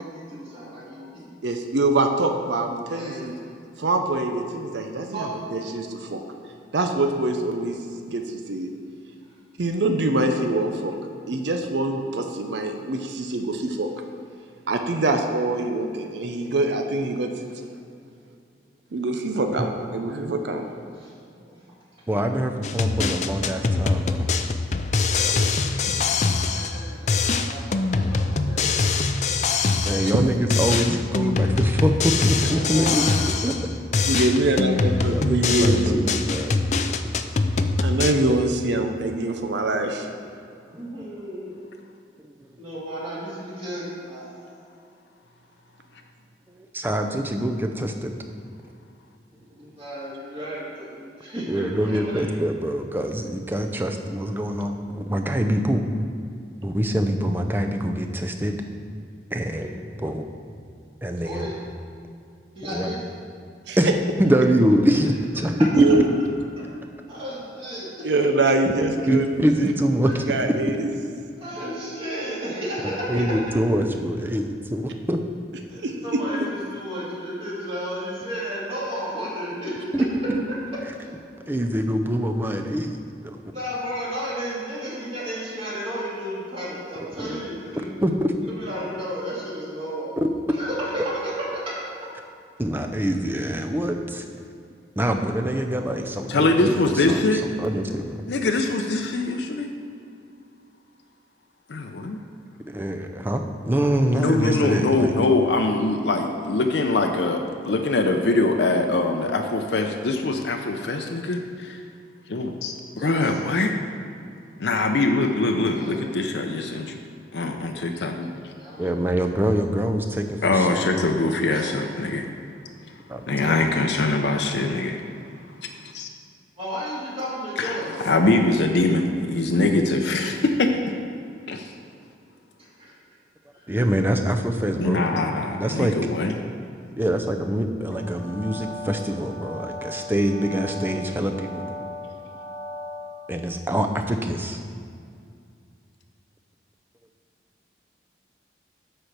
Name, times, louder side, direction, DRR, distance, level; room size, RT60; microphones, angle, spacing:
voice 1, 0.0-1.3 2.9-3.3 5.1-5.4 16.3-16.4 21.0-21.1 21.4-21.5 24.9-28.6 32.3-33.2 34.3-34.4 36.2-37.5 40.6-41.6 42.6-44.6 49.3-52.3 59.4-59.6 61.2-61.5 62.5-63.1 65.4-65.5 66.6-67.9 70.0-70.1 71.4-73.5 75.7-79.9 80.7-81.2 83.4-87.9 88.5-90.1 90.6-91.9 112.9-113.4 115.6-116.0 118.5-118.9 121.5-121.7 124.5-124.7 126.6-128.1 132.6-132.9 133.6-133.7, equal, 30° right, -7 dB, 2.4 m, -34 dB
voice 2, 1.4-3.3 3.8-6.2 6.7-7.8 8.1-8.7 9.6-11.0 11.3-13.9 14.7-17.5 18.9-20.6 25.3-25.5 25.9-26.0 30.1-30.3 34.1-35.9 37.8-40.1 63.7-63.8 65.7-66.1 68.0-69.7 70.3-70.9 75.8-76.0 76.3-76.5, right 2 dB, 90° right, 5 dB, 0.7 m, -24 dB
voice 3, 22.1-24.3 29.9-33.5 35.1-36.6 40.7-40.8 42.2-42.3 46.5-48.1 51.5-55.8 56.6-58.5 59.3-59.7 60.0-60.2 61.0-61.5 62.7-62.9 63.8-63.9 64.2-66.0 69.1-70.2 73.1-75.2 79.9-80.4 81.5-83.0 83.2-83.4 87.2-87.4 88.0-88.3 90.2-90.3 92.6-94.3 95.0-98.2 102.7-105.1 118.8-120.9 123.1-123.7 133.7-135.0 135.6-135.9 137.0-141.6 143.3-144.6, equal, 10° right, 4 dB, 0.5 m, -24 dB
sound 1, 22.6-26.8 27.1-30.2 30.5-33.7 33.9-38.1, left 3 dB, 40° left, 0.4 m, -23 dB
voice 4, 96.3-97.4 98.3-99.7 101.7-102.2 104.1-111.8 112.3-113.8 114.6-116.9 117.3-118.3 120.4-122.3 123.3-125.0 125.9-126.1 127.6-130.7 131.5-131.7 134.8-136.3, left 2 dB, 85° left, 4 dB, 0.6 m, -23 dB
sound 2, 137.9-143.3, left 1 dB, 10° left, 0.9 m, -37 dB
9.9 x 4.5 x 6.6 m, 2.4 s
head